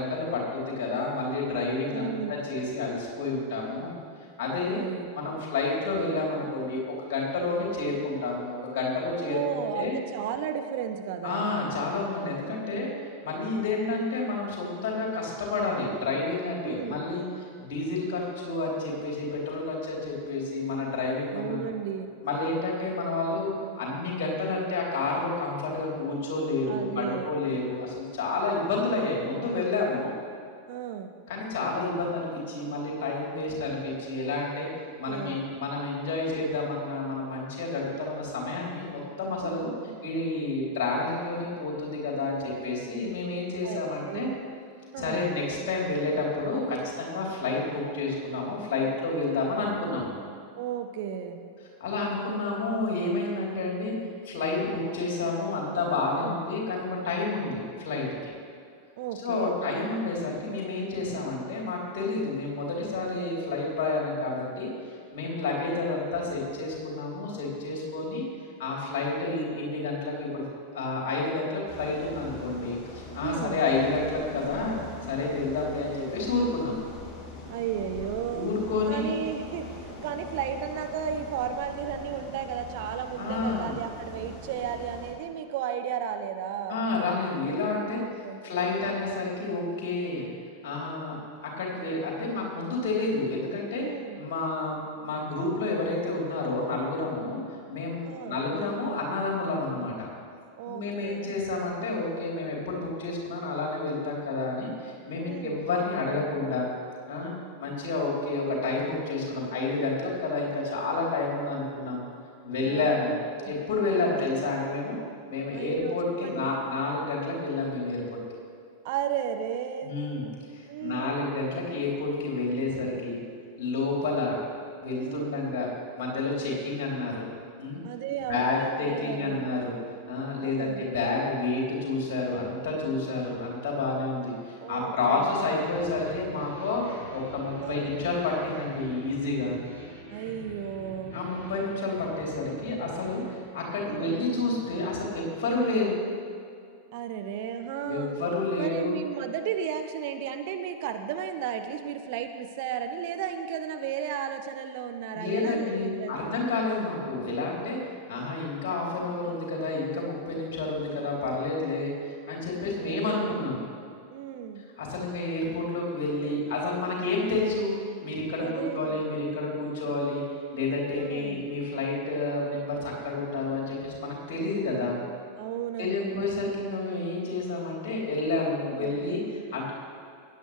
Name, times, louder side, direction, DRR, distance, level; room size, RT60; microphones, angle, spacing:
voice 1, 0.0-3.9 4.4-4.8 5.1-10.0 11.2-12.9 13.2-17.2 17.6-21.6 22.2-30.1 31.3-34.7 35.0-39.7 40.0-44.3 45.0-50.1 51.8-54.0 54.2-58.3 59.2-64.7 65.1-68.2 68.6-70.4 70.7-76.8 78.3-79.2 83.2-83.8 86.7-88.0 88.4-90.3 90.6-93.8 94.2-97.4 97.7-100.1 100.7-106.7 107.1-107.3 107.6-112.0 112.4-113.2 113.5-115.0 115.3-118.2 119.8-120.3 120.5-123.2 123.6-124.4 124.8-125.7 126.0-127.2 127.6-127.8 128.3-129.8 130.1-139.6 141.1-146.0 147.8-149.0 155.1-157.8 158.1-163.6 164.8-167.8 168.0-170.2 170.5-175.0 175.8-179.7, left 3 dB, 50° left, -3 dB, 3.1 m, -30 dB
voice 2, 1.9-2.4 4.7-5.5 9.2-11.5 12.7-12.9 16.6-17.0 21.3-22.1 26.7-27.3 30.7-31.1 35.1-35.5 39.4-40.0 43.6-44.4 44.9-45.3 50.6-51.4 56.1-56.4 59.0-59.5 65.7-65.9 73.2-73.6 77.5-78.5 78.9-86.9 87.9-89.0 93.8-94.2 98.0-98.4 100.6-101.3 105.2-105.6 112.6-112.9 113.4-113.5 114.0-114.3 115.5-116.0 116.2-116.5 118.8-119.9 120.7-121.3 125.0-125.4 127.8-129.4 130.4-130.9 134.6-135.4 137.6-138.0 140.1-141.2 143.8-144.2 146.9-148.2 148.6-156.4 157.8-157.9 162.8-163.5 164.1-164.7 168.4-169.0 170.9-171.4 175.4-176.3 178.6-179.0, right 9 dB, 50° right, 7 dB, 0.6 m, -34 dB
sound 1, 71.7-85.1, left 2 dB, 30° left, 3.1 m, -43 dB
sound 2, 135.3-145.9, right 2 dB, 90° right, 2.9 m, -46 dB
16.0 x 10.0 x 3.2 m, 2.3 s
figure-of-eight pair, 90°, 0 cm